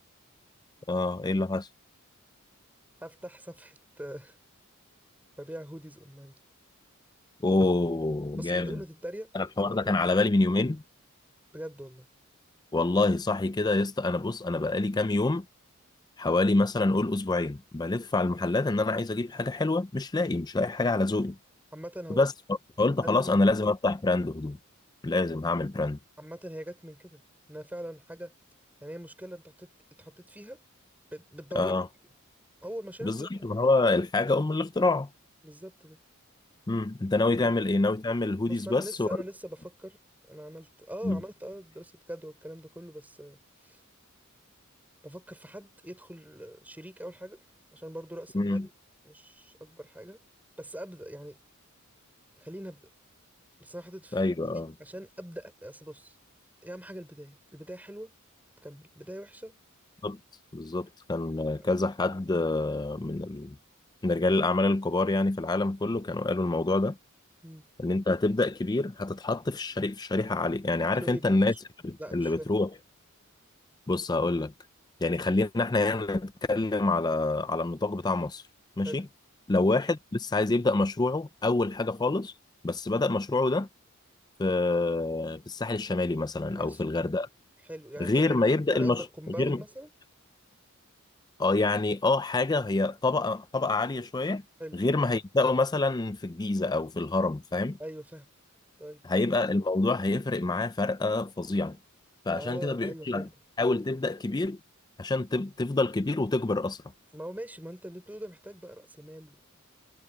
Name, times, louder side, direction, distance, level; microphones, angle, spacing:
voice 1, 0.9-1.7 7.4-8.8 9.3-10.8 12.7-15.4 16.2-21.4 22.2-22.3 22.8-24.6 25.0-26.0 31.5-31.9 33.0-35.1 36.7-39.1 41.0-41.2 48.3-48.7 54.1-54.7 60.0-60.2 60.5-63.6 64.0-67.0 67.8-71.5 71.8-72.7 73.9-74.5 75.0-78.4 78.8-79.0 79.5-82.3 82.6-83.7 84.4-87.3 88.0-89.1 89.4-89.6 91.4-94.4 94.7-97.8 99.0-101.8 102.3-103.3 103.6-104.6 105.0-106.8, left 2 dB, 20° left, 0.4 m, -27 dB
voice 2, 3.0-4.4 5.4-6.3 8.4-9.3 9.7-10.1 11.5-12.1 21.7-22.3 22.9-23.5 26.2-27.2 27.5-28.3 28.8-29.7 30.0-30.6 31.1-31.8 32.6-33.3 35.4-36.0 38.5-40.0 40.2-43.8 45.0-47.4 47.7-48.7 49.0-50.2 50.6-51.4 52.4-52.8 53.6-54.2 54.8-56.2 56.6-58.1 58.6-59.6 61.6-61.7 67.4-67.7 70.9-71.6 72.0-72.5 78.8-79.0 86.5-86.8 87.7-89.9 94.6-94.8 97.8-98.3 98.8-99.0 102.3-103.3 107.1-109.4, right 1 dB, 10° right, 4.7 m, -42 dB
head